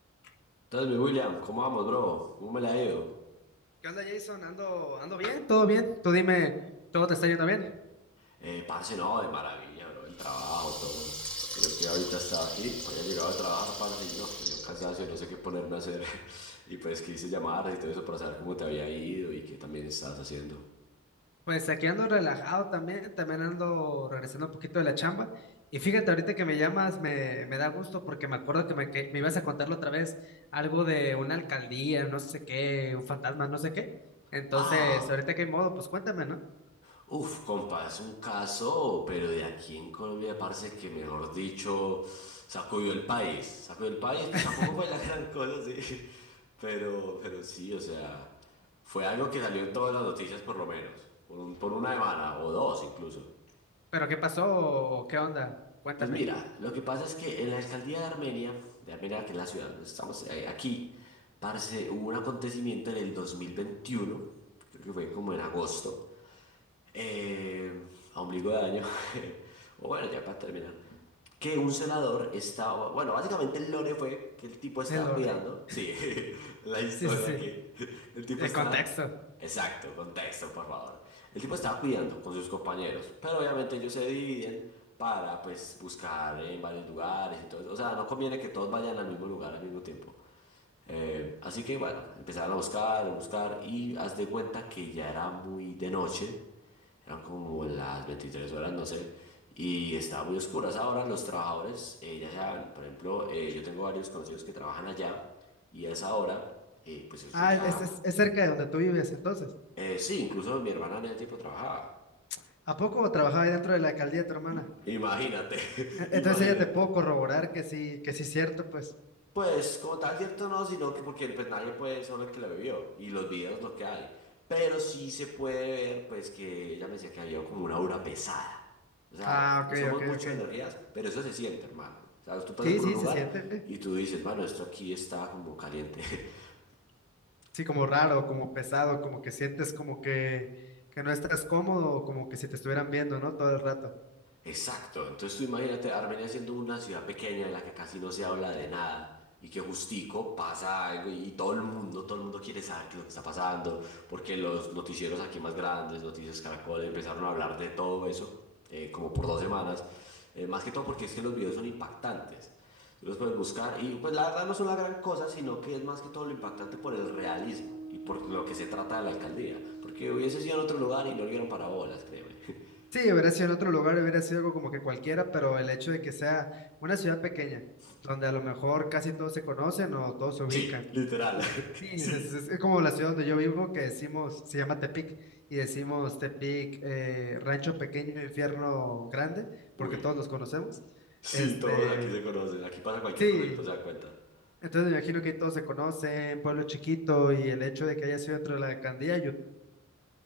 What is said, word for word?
Entonces, mi William, ¿cómo vamos, bro? ¿Cómo me la ha ido? ¿Qué onda, Jason? ¿Ando, ando bien? ¿Todo bien? Tú dime, ¿todo te está yendo bien? Eh, parce, no, de maravilla, bro, el trabajo, todo. Creo que ahorita estaba aquí, había llegado a trabajar, parce, y no, tenía un cansancio, no sé qué ponerme a hacer. Y pues quise llamar y todo eso para saber cómo te había ido y qué también estabas haciendo. Pues aquí ando relajado también, también ando regresando un poquito de la chamba. Y fíjate, ahorita que me llamas me, me da gusto porque me acuerdo que me, que me ibas a contarlo otra vez, algo de una alcaldía, no sé qué, un fantasma, no sé qué. Entonces, Ah, ahorita que hay modo, pues cuéntame, ¿no? uf, compa, es un caso, pero de aquí en Colombia parece que, mejor dicho, sacudió el país. Sacudió el país, pues tampoco fue la gran cosa, sí. Pero, pero sí, o sea, fue algo que salió en todas las noticias por lo menos. Por, un- por una semana o dos incluso. ¿Pero qué pasó o qué onda? Pues Cuéntame. mira, lo que pasa es que en la alcaldía de Armenia, de Armenia, que es la ciudad donde estamos eh, aquí, parce, hubo un acontecimiento en el dos mil veintiuno, creo que fue como en agosto, eh, a ombligo de año, o bueno, ya para terminar, que un celador estaba, bueno, básicamente el lore fue que el tipo El estaba lore. cuidando, sí, la Sí, sí, historia sí. aquí, el tipo El estaba, contexto. exacto, contexto, por favor, el tipo estaba cuidando con sus compañeros, pero obviamente ellos se dividen para, pues, buscar en varios lugares y todo eso, o sea, no conviene que todos vayan al mismo lugar al mismo tiempo. Eh, así que bueno, empezaron a buscar, a buscar y haz de cuenta que ya era muy de noche, eran como las veintitrés horas, no sé, y estaba muy oscuro. Ahora los trabajadores, eh, ya saben, por ejemplo, eh, yo tengo varios conocidos que trabajan allá y a esa hora, eh, pues ellos Ah, es, ya, es, es cerca de donde tú vives entonces. eh, sí, incluso mi hermana en ese tiempo trabajaba. ¿A poco trabajaba ahí dentro de la alcaldía tu hermana? Imagínate, Entonces ella te imagínate. puedo corroborar que sí, que sí es cierto, pues. Pues como tal, cierto no, sino que porque pues nadie puede, solo el que lo vivió y los videos lo que hay. Pero sí se puede ver, pues que ella me decía que había como una aura pesada. O sea, Ah, ok, no ok, somos ok. muchas energías, pero eso se siente, hermano. O sea, tú pasas Sí, por un sí, se lugar y siente. tú dices, bueno, esto aquí está como caliente. Sí, como raro, como pesado, como que sientes como que, que no estás cómodo, como que si te estuvieran viendo, ¿no? Todo el rato. Exacto, entonces tú imagínate Armenia siendo una ciudad pequeña en la que casi no se habla de nada y que justico pasa algo y todo el mundo, todo el mundo quiere saber qué es lo que está pasando porque los noticieros aquí más grandes, Noticias Caracol, empezaron a hablar de todo eso eh, como por dos semanas, eh, más que todo porque es que los videos son impactantes. Tú los puedes buscar y pues la verdad no es una gran cosa, sino que es más que todo lo impactante por el realismo y por lo que se trata de la alcaldía, porque hubiese sido en otro lugar y no le dieron para bolas, créeme. Sí, hubiera sido en otro lugar, hubiera sido algo como que cualquiera, pero el hecho de que sea una ciudad pequeña, donde a lo mejor casi todos se conocen o todos se Sí, ubican. literal. Sí, es, es- Sí. es como la ciudad donde yo vivo, que decimos, se llama Tepic, y decimos Tepic, eh, rancho pequeño, infierno grande, porque todos Uy, los conocemos. sí, todos aquí se Este, conocen. Aquí pasa cualquier cosa y tú se sí, da cuenta. entonces me imagino que todos se conocen, pueblo chiquito, y el hecho de que haya sido dentro de la alcaldía, yo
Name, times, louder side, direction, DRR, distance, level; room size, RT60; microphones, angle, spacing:
voice 1, 0.7-3.1 8.2-20.6 34.5-35.1 36.8-48.5 48.8-53.3 56.0-64.2 64.8-66.6 66.9-71.0 71.4-78.8 79.4-96.3 97.0-105.2 105.7-106.5 106.8-107.8 109.8-111.9 114.5-116.7 119.3-128.6 129.1-131.9 132.2-133.4 133.7-136.6 144.4-149.1 149.4-158.3 158.7-172.8 177.8-177.9 180.5-182.2 189.8-190.0 191.2-194.1, left 1 dB, 35° left, -2 dB, 1.6 m, -35 dB
voice 2, 3.8-6.5 6.9-7.7 21.5-24.5 24.7-25.3 25.7-30.1 30.5-33.9 34.3-36.4 44.3-44.7 53.9-55.5 55.8-56.2 74.9-75.3 77.0-77.4 78.4-79.1 107.3-109.5 112.7-114.6 116.0-118.9 129.3-130.4 132.6-133.6 137.5-140.5 141.0-143.8 172.9-176.4 176.8-177.6 178.0-180.8 181.4-181.5 181.8-185.0 185.5-189.4 189.8-190.8 191.3-192.1 193.2-193.6 194.6-199.3, left 2 dB, 55° left, 8 dB, 1.3 m, -29 dB
Water tap faucet / Liquid, 10.1-15.6, equal, 5° left, 1.6 m, -38 dB
sound 1, 166.1-173.6, right 3 dB, 55° right, 1.9 m, -45 dB
17.5 x 11.5 x 5.8 m, 1.0 s
head